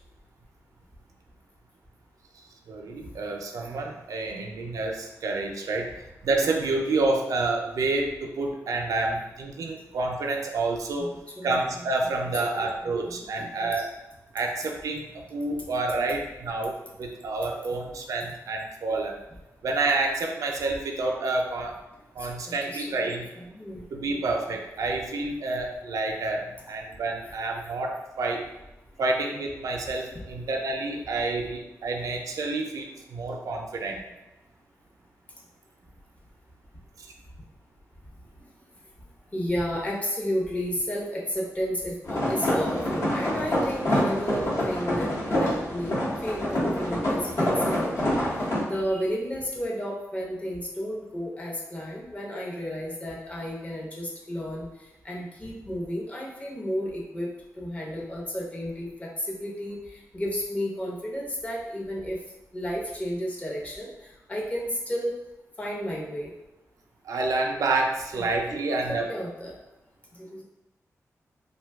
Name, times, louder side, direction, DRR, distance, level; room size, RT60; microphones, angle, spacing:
voice 1, 2.7-13.9 14.3-19.2 19.6-21.8 22.1-23.3 23.9-28.5 29.0-34.1 37.0-37.1 67.0-69.1, right 3 dB, 80° right, 2 dB, 0.4 m, -29 dB
voice 2, 11.4-11.8 12.5-13.8 22.2-23.1 23.4-24.2 24.5-24.6 39.3-48.2 48.6-57.3 57.5-62.2 62.5-65.1 65.6-66.3 68.1-68.8 69.1-69.5 70.1-70.4, equal, 25° left, -3 dB, 0.7 m, -32 dB
sound 1, 42.1-48.6, left 1 dB, 55° left, 0.9 m, -26 dB
2.6 x 2.2 x 3.4 m, 0.95 s
wide cardioid pair, 105°, 6 cm